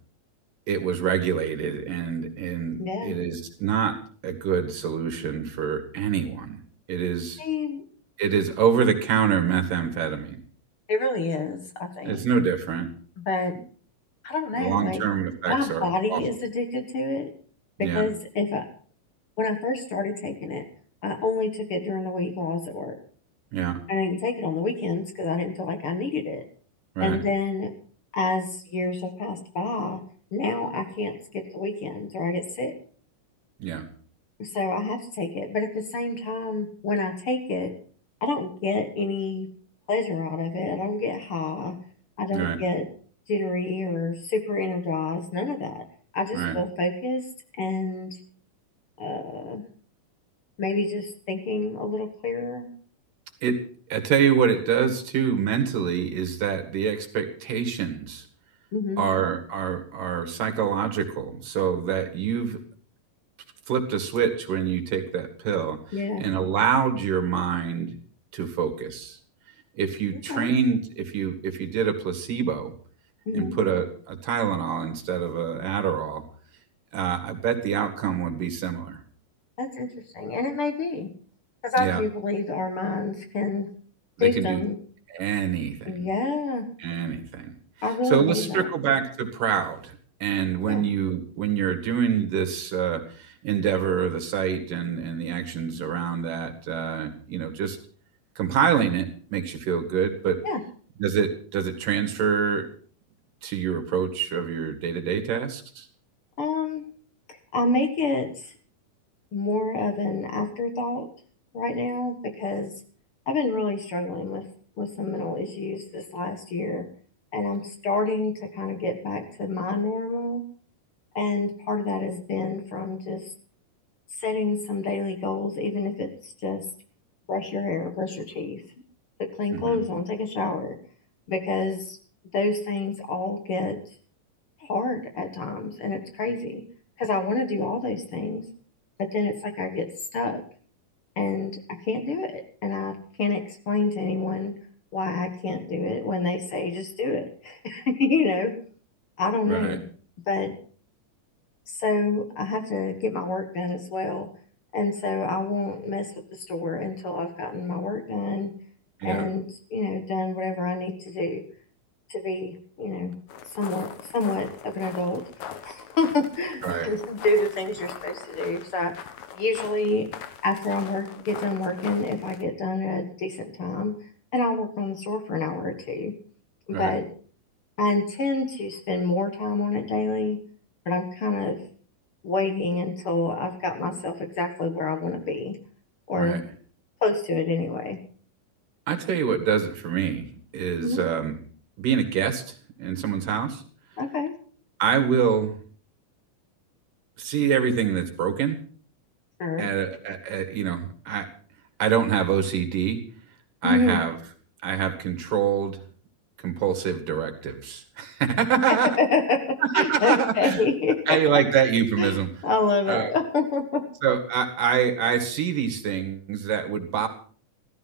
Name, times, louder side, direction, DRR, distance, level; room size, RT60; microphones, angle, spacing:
voice 1, 0.7-4.0 4.2-6.6 6.9-7.4 8.2-10.4 12.1-12.9 14.6-16.2 17.8-18.0 23.5-23.8 27.0-27.2 33.6-33.8 42.3-42.6 46.3-46.6 53.4-53.6 53.9-58.3 59.0-62.6 63.7-68.0 68.3-69.2 69.8-72.7 73.3-76.2 76.9-79.0 81.8-82.0 84.2-84.6 85.1-86.1 86.8-87.5 88.1-97.8 98.4-100.4 101.0-102.7 103.4-105.9 129.5-129.8 149.5-149.8 159.0-159.2 166.6-166.9 176.7-176.9 186.2-186.4 188.9-191.4 191.8-193.6 194.8-195.6 197.2-198.6 199.6-201.3 201.8-203.0 203.6-204.2 204.6-205.8 206.4-208.9 209.7-210.6 211.1-212.3 212.9-213.1 214.0-217.1, right 8 dB, 85° right, 5 dB, 3.7 m, -25 dB
voice 2, 2.8-3.1 7.4-7.8 10.9-12.2 13.2-13.5 14.2-15.0 15.5-17.3 17.9-18.6 19.4-20.6 21.0-22.9 23.9-26.4 27.0-27.7 28.1-30.0 30.3-31.2 31.5-32.7 34.4-37.7 38.2-39.5 39.9-41.7 42.2-42.9 43.3-45.8 46.1-47.2 47.6-48.1 49.0-49.6 50.6-52.7 58.7-59.1 65.9-66.2 70.3-70.5 73.3-73.6 79.6-79.9 80.1-81.1 81.6-83.7 84.2-84.8 85.9-86.7 87.8-88.7 90.7-90.8 100.4-100.6 106.4-106.8 107.3-108.5 109.3-111.0 111.5-112.7 113.3-114.4 114.8-116.8 117.3-120.4 121.1-123.3 124.2-126.6 127.3-128.6 129.4-130.8 131.3-132.0 132.3-133.8 134.6-136.6 137.0-138.4 139.1-139.9 140.1-140.4 141.2-141.6 141.9-142.9 143.2-144.5 144.9-148.5 149.2-149.8 150.3-150.5 151.7-154.3 154.7-156.1 156.5-158.5 159.0-161.4 162.1-163.1 163.6-170.1 170.4-173.9 174.3-176.1 176.7-177.1 177.8-180.4 180.9-181.6 182.2-185.6 186.1-186.4 187.0-188.0 190.8-191.0 194.0-194.3 199.4-199.7 203.6-204.0 208.8-209.4 209.7-211.2 212.0-212.2 212.4-213.8, left 3 dB, 50° left, 6 dB, 2.2 m, -27 dB
sound 1, 163.3-172.4, left 9 dB, 65° left, 2.4 m, -41 dB
16.0 x 13.5 x 5.6 m, 0.43 s
omnidirectional pair, 3.7 m